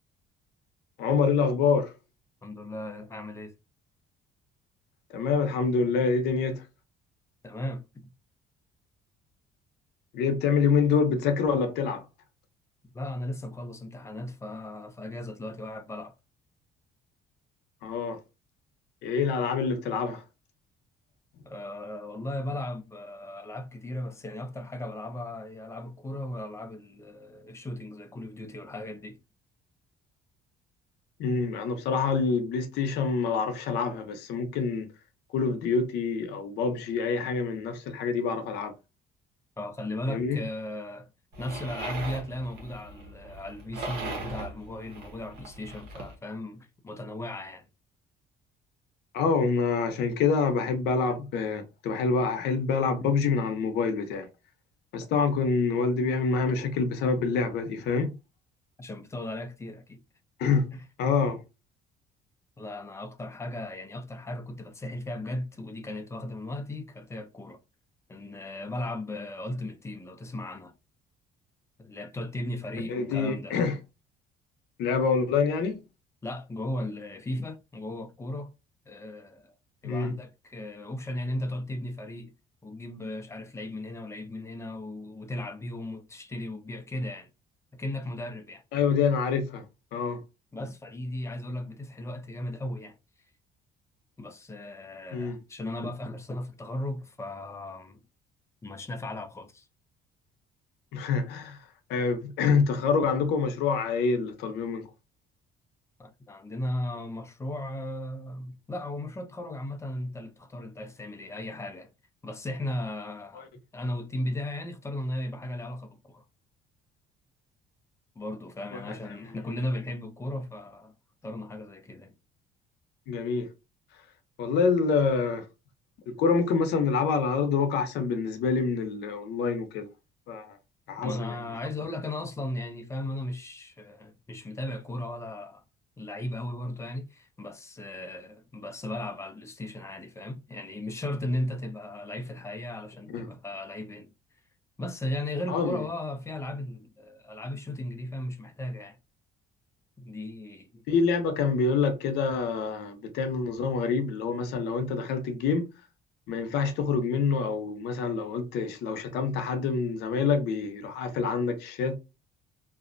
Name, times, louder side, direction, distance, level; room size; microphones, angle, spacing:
voice 1, 1.0-1.9 5.1-6.6 10.1-12.1 17.8-18.2 19.0-20.2 31.2-34.9 35.3-38.7 40.1-40.4 49.1-54.3 54.9-58.1 60.4-61.4 72.9-73.8 74.8-75.8 79.8-80.1 88.7-89.7 89.9-90.2 95.1-95.4 100.9-101.6 101.9-104.9 113.3-113.5 118.7-118.8 123.1-123.5 124.4-125.5 126.1-129.9 130.3-130.6 130.9-131.4 143.1-143.3 145.5-145.9 150.9-155.7 156.3-162.0, left 5 dB, 80° left, 0.6 m, -26 dB
voice 2, 2.4-3.5 7.4-8.1 12.9-16.1 21.5-29.2 39.6-41.1 41.4-47.7 58.8-60.0 60.7-60.8 62.6-67.6 68.1-70.7 71.8-73.6 76.2-78.5 78.9-79.5 79.8-82.3 82.6-87.3 87.7-88.6 90.5-93.0 94.2-98.0 98.6-99.7 106.0-111.9 112.2-113.5 113.7-116.2 118.2-120.9 121.2-122.1 131.0-135.6 136.0-144.1 144.8-149.0 150.0-150.8, left 1 dB, 15° left, 0.4 m, -36 dB
sound 1, 41.3-46.2, right 2 dB, 75° right, 0.8 m, -39 dB
2.5 x 2.1 x 2.5 m
cardioid pair, 110°, 17 cm